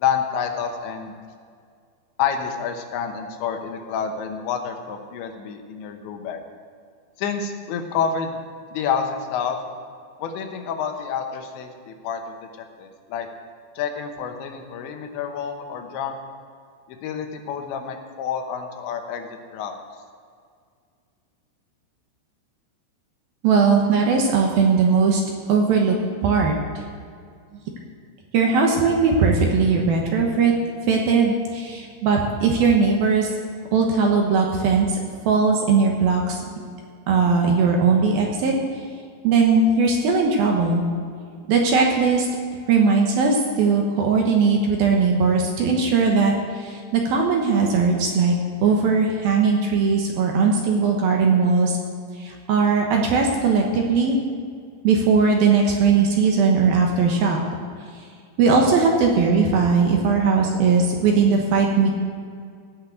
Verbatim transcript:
Land titles and I Ds are scanned and stored in the cloud and waterproof U S B in your go bag. Since we've covered the house and stuff, what do you think about the outer safety part of the checklist? Like checking for cleaning perimeter wall or junk utility poles that might fall onto our exit routes? Well, that is often the most overlooked part. Your house might be perfectly retrofitted, but if your neighbor's old hollow block fence falls and your blocks uh, your only exit, then you're still in trouble. The checklist reminds us to coordinate with our neighbors to ensure that the common hazards like overhanging trees or unstable garden walls are addressed collectively before the next rainy season or aftershock. We also have to verify if our house is within the five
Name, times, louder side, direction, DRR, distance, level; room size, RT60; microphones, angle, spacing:
voice 1, 0.0-1.1 2.2-6.4 7.2-8.4 8.7-9.6 10.2-12.4 12.8-13.3 13.8-16.2 17.0-19.8, left 7 dB, 80° left, 5 dB, 3.4 m, -28 dB
voice 2, 23.4-25.2 25.5-26.0 26.2-26.8 28.3-30.5 30.8-33.3 33.7-34.9 35.3-36.4 37.1-38.5 39.2-40.8 41.5-42.3 42.7-48.4 48.6-51.7 52.2-54.2 54.8-57.4 58.4-61.9, right 4 dB, 70° right, 1 dB, 2.6 m, -19 dB
16.5 x 6.7 x 7.9 m, 2.1 s
omnidirectional pair, 5.2 m